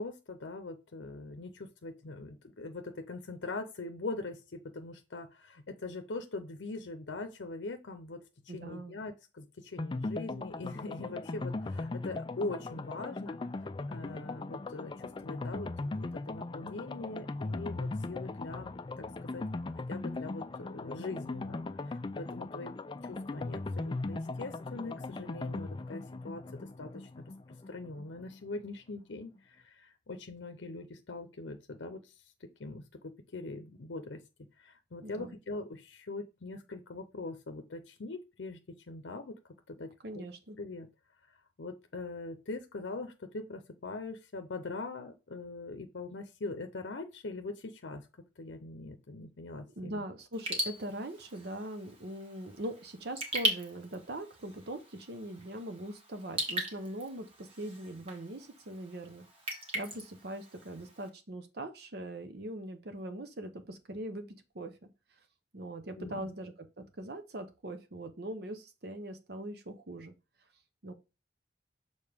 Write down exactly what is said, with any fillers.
Просто, да, вот, э, не чувствовать, э, т вот этой концентрации, бодрости, потому что это же то, что движет, да, человеком вот в течение Да. дня, так сказать, в течение жизни. И и вообще вот это очень важно, э, вот, э, чувствовать, да, вот вот это наполнение и вот силы для, так сказать, хотя бы для вот, э, жизни, да. Поэтому твои чувства, они абсолютно естественные. К сожалению, вот такая ситуация достаточно распространенная на сегодняшний день. Очень многие люди сталкиваются, да, вот с таким, с такой потерей бодрости. Но вот я бы Да, хотела еще несколько вопросов уточнить, прежде чем, да, вот как-то дать какой-то конечно. совет. Вот, э, ты сказала, что ты просыпаешься бодра, э, и полна сил. Это раньше или вот сейчас? Как-то я не это не поняла сильно. Да, слушай, это раньше, да, м, ну, сейчас тоже иногда так, но потом в течение дня могу уставать. В основном вот последние два месяца, наверное, я просыпаюсь такая достаточно уставшая, и у меня первая мысль- это поскорее выпить кофе. Ну вот, я пыталась Мгм. даже как-то отказаться от кофе, вот, но мое состояние стало еще хуже. Ну,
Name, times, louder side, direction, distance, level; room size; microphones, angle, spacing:
voice 1, 0.0-8.2 8.5-13.4 13.9-19.0 19.3-19.5 19.9-22.7 23.0-27.2 27.7-32.1 32.4-32.8 33.3-34.2 34.6-39.3 39.7-40.2 40.6-40.9 41.6-48.1 48.4-50.0 66.0-66.3, left 3 dB, 80° left, 0.7 m, -42 dB
voice 2, 8.5-9.0 35.0-35.3 40.0-40.6 49.8-59.3 59.7-64.3 64.5-64.9 65.5-70.1 70.8-70.9, right 1 dB, 60° right, 0.8 m, -41 dB
sound 1, 9.8-28.4 28.7-28.8 29.0-29.1, left 2 dB, 25° left, 0.3 m, -39 dB
Raindrop / Drip, 50.3-61.1, right 1 dB, 30° right, 1.6 m, -39 dB
6.8 x 4.1 x 3.5 m
head